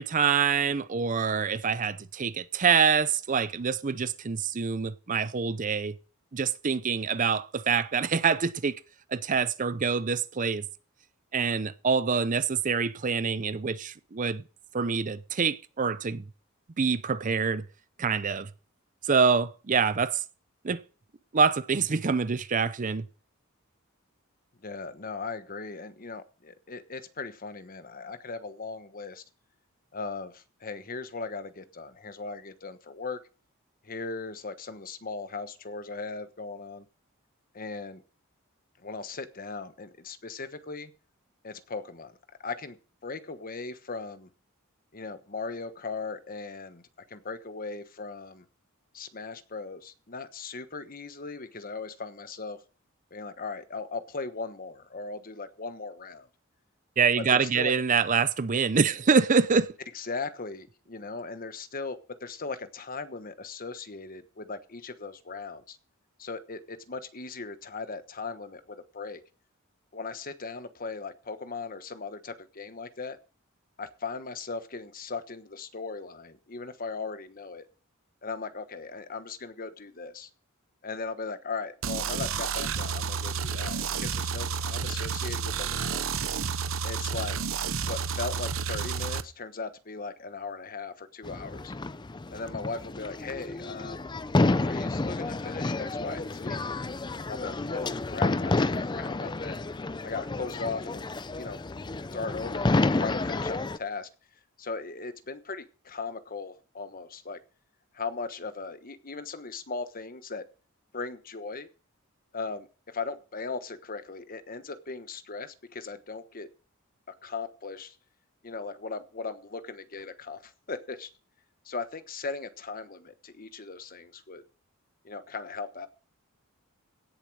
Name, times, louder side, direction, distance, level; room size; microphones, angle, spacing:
voice 1, 0.0-5.9 6.3-8.8 9.1-10.6 11.3-14.4 14.7-16.3 16.8-17.6 18.0-18.5 19.0-20.2 20.6-20.8 21.3-23.1 57.0-59.7, right 5 dB, 40° right, 0.6 m, -25 dB
voice 2, 24.6-29.2 29.9-33.2 33.8-36.9 37.5-38.0 38.8-40.9 41.4-42.8 43.0-44.3 44.9-48.4 48.9-52.6 53.1-56.3 57.2-57.7 59.9-65.8 66.2-69.2 69.9-73.2 73.8-77.7 78.2-80.3 80.8-86.1 86.8-87.4 87.8-91.7 92.3-94.1 94.6-96.6 97.2-99.6 100.0-101.1 101.3-101.6 102.1-104.1 104.6-107.4 107.9-110.4 110.9-111.7 112.3-116.5 117.2-118.0 118.4-121.1 121.6-124.4 125.0-125.9, left 4 dB, 45° left, 1.2 m, -38 dB
sound 1, 81.8-89.2, right 6 dB, 70° right, 0.8 m, -31 dB
sound 2, 91.2-103.8, left 2 dB, 20° left, 0.5 m, -30 dB
16.5 x 7.3 x 4.9 m
head